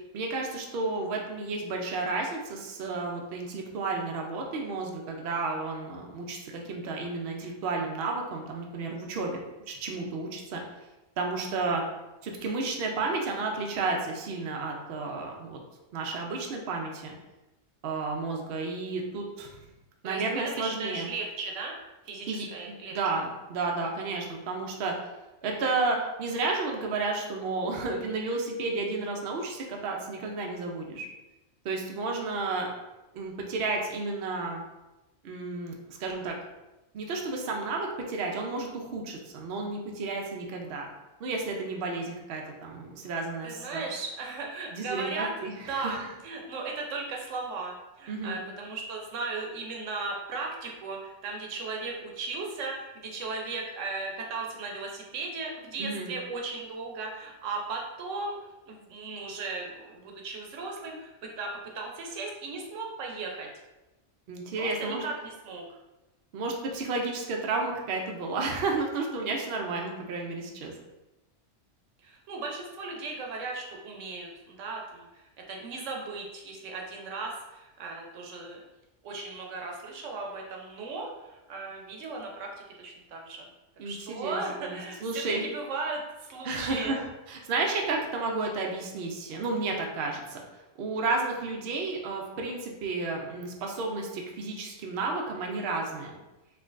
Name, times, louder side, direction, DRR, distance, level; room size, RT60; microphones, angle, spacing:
voice 1, 0.1-9.4 9.7-10.6 11.2-11.8 12.2-15.6 15.9-17.1 17.8-19.5 20.0-21.1 22.3-22.5 22.9-24.9 25.4-31.1 31.6-32.7 33.1-34.6 35.2-36.4 36.9-40.9 41.2-43.8 44.7-46.1 48.1-48.4 55.8-56.1 64.3-65.0 66.3-70.7 83.8-85.4 86.4-90.4 90.8-96.2, right 3 dB, 60° right, 1 dB, 0.7 m, -32 dB
voice 2, 20.0-21.7 22.0-23.0 25.7-25.8 43.4-45.3 45.7-46.0 46.2-58.4 58.7-61.1 61.4-63.5 64.6-65.6 72.0-78.6 79.0-82.5 82.8-83.5 83.8-87.0, right 3 dB, 85° right, 0 dB, 1.0 m, -36 dB
4.5 x 2.2 x 2.5 m, 1.0 s
omnidirectional pair, 1.2 m